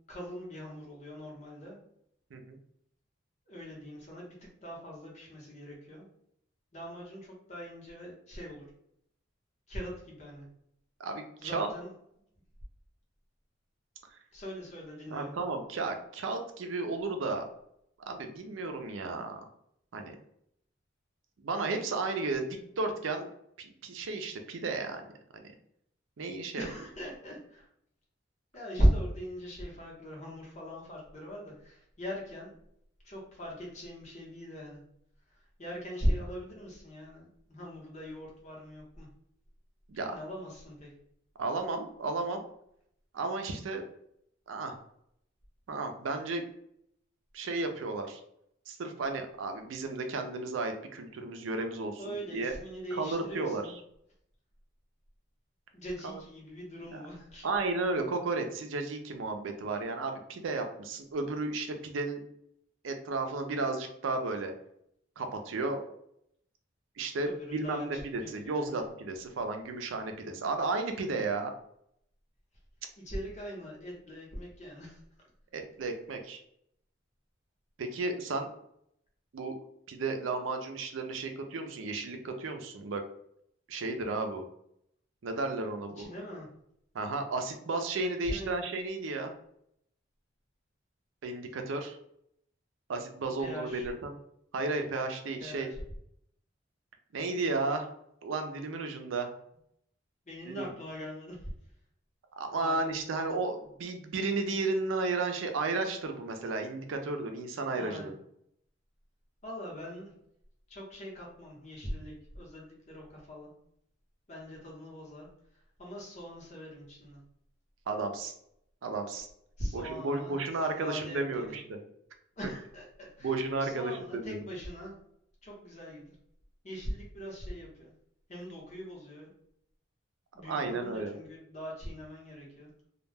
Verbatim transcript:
kalın bir hamur oluyor normalde. Hı hı. Öyle diyeyim sana. Bir tık daha fazla pişmesi gerekiyor. Lahmacun çok daha ince ve şey olur. Kağıt gibi hani. Abi kağıt Zaten söyle söyle abi dinliyorum. tamam ka kağıt gibi olur da abi bilmiyorum ya. Hani bana hepsi aynı geliyor. Dikdörtgen pi, pi- şey işte pide yani. Hani ne işe yarıyor? Ya işte orada ince şey farkları, hamur falan farkları var da yerken çok fark edeceğim bir şey değil yani. Yerken şey alabilir misin yani? Hamurda yoğurt var mı yok mu? Ya Yani alamazsın pek. alamam alamam ama işte ah, ha, bence şey yapıyorlar. Sırf hani abi bizim de kendimize ait bir kültürümüz, yöremiz olsun Öyle diye ismini değiştiriyorsun. kanırtıyorlar. Kanır. Caciki gibi bir durum bu. Aynen öyle. Kokoreçsi, caciki muhabbeti var. Yani abi pide yapmışsın. Öbürü işte pidenin etrafını birazcık daha böyle kapatıyor. İşte Öbürü daha bilmem ne açık pidesi, yapıyor yani. Yozgat pidesi falan, Gümüşhane pidesi. Abi aynı pide ya. İçerik aynı. Etle ekmek yani. Etli ekmek. Peki sen bu pide lahmacun işlerine şey katıyor musun? Yeşillik katıyor musun? Bak şeydir ha bu. Ne derler ona bu? İçine mi? Aha, asit baz şeyini İçine değiştiren şey neydi ya? İndikatör. Asit baz olduğunu pH. belirten. Hayır hayır pH değil şey. pH. Neydi ya? Ulan dilimin ucunda. Benim de Dilim. aklıma gelmedi. Aman Aynen. işte hani o bir, birini diğerinden ayıran şey ayraçtır bu mesela. İndikatördür. İnsan ayracıdır. Ha. Valla ben çok şey katmam. Yeşillik, özellikle roka falan. Bence tadını bozar. Ama soğanı severim içinden. Adamsın. Adamsın. Boşu, bo- Soğanı boşuna arkadaşım sade demiyorum yerim. işte. Boşuna arkadaşım Soğanla tek demiyorum. başına çok güzel gider. Yeşillik biraz şey yapıyor. Hem dokuyu bozuyor. Büyük Aynen olunca öyle. çünkü daha çiğnemen gerekiyor.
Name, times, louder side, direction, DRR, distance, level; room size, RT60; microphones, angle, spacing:
voice 1, 0.1-1.8 3.5-6.1 6.7-8.6 9.7-10.5 11.4-11.9 14.3-15.3 26.5-27.7 28.5-32.5 33.0-34.8 35.3-39.1 39.9-40.9 52.0-53.8 55.7-57.5 67.2-68.8 73.0-75.3 86.0-86.5 88.0-88.6 93.4-93.8 95.4-95.8 100.2-101.5 102.5-102.9 107.7-108.1 109.4-110.1 110.7-113.5 114.3-115.3 115.8-117.2 119.6-120.4 120.8-121.6 122.4-125.0 125.4-126.2 126.6-127.9 128.3-129.3 130.3-132.7, equal, 40° left, -3 dB, 0.9 m, -39 dB
voice 2, 11.0-11.7 15.1-17.4 18.1-19.4 19.9-20.1 21.4-23.3 23.6-25.0 25.3-25.4 26.2-26.7 39.9-40.1 41.4-42.4 43.1-43.8 44.5-44.8 45.7-46.4 47.3-48.2 48.7-52.5 52.9-53.6 56.0-56.2 56.9-57.0 57.4-62.2 62.8-64.5 65.2-65.8 67.0-71.5 75.5-76.4 77.8-78.5 79.3-79.5 79.9-83.0 83.7-84.4 85.2-86.1 86.9-89.3 91.2-92.0 92.9-94.2 94.5-95.7 97.1-97.9 98.2-99.3 100.4-100.7 102.4-108.1 117.9-118.3 118.8-119.3 119.7-121.8 123.2-124.4 130.4-131.1, right 3 dB, 85° right, 6 dB, 0.5 m, -33 dB
2.3 x 2.1 x 3.3 m, 0.73 s
head